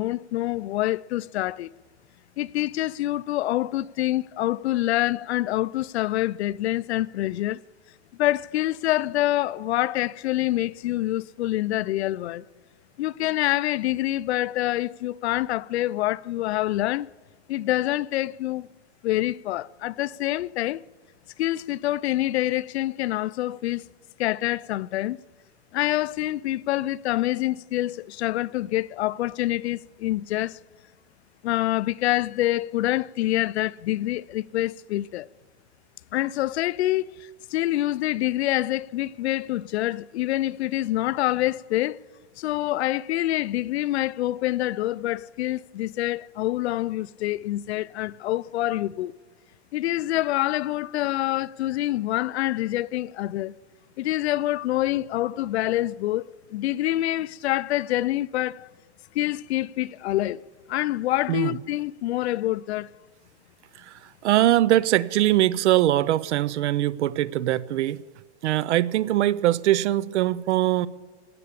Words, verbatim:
don't know where to start it. It teaches you to how to think, how to learn, and how to survive deadlines and pressures. But skills are the what actually makes you useful in the real world. You can have a degree, but uh, if you can't apply what you have learned, it doesn't take you very far. At the same time, skills without any direction can also feel scattered sometimes. I have seen people with amazing skills struggle to get opportunities in just uh, because they couldn't clear that degree request filter. And society still use the degree as a quick way to judge, even if it is not always fair. So I feel a degree might open the door, but skills decide how long you stay inside and how far you go. It is all about uh, choosing one and rejecting other. It is about knowing how to balance both. Degree may start the journey, but skills keep it alive. And what do you Hmm. think more about that? Uh, that's actually makes a lot of sense when you put it that way. Uh, I think my frustrations come from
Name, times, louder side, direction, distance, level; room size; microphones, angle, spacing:
voice 1, 0.0-1.7 2.4-7.6 8.2-12.4 13.0-17.1 17.5-18.7 19.0-20.8 21.4-23.8 24.2-25.2 25.7-30.6 31.4-35.3 36.1-37.0 37.5-42.0 42.4-49.1 49.7-53.5 54.0-56.2 56.5-58.7 59.1-60.4 60.7-62.9, left 15 dB, 70° left, 0.5 m, -26 dB
voice 2, 64.2-68.0 68.4-70.9, right 14 dB, 85° right, 0.6 m, -22 dB
17.5 x 6.8 x 8.5 m
supercardioid pair, 175°, 34 cm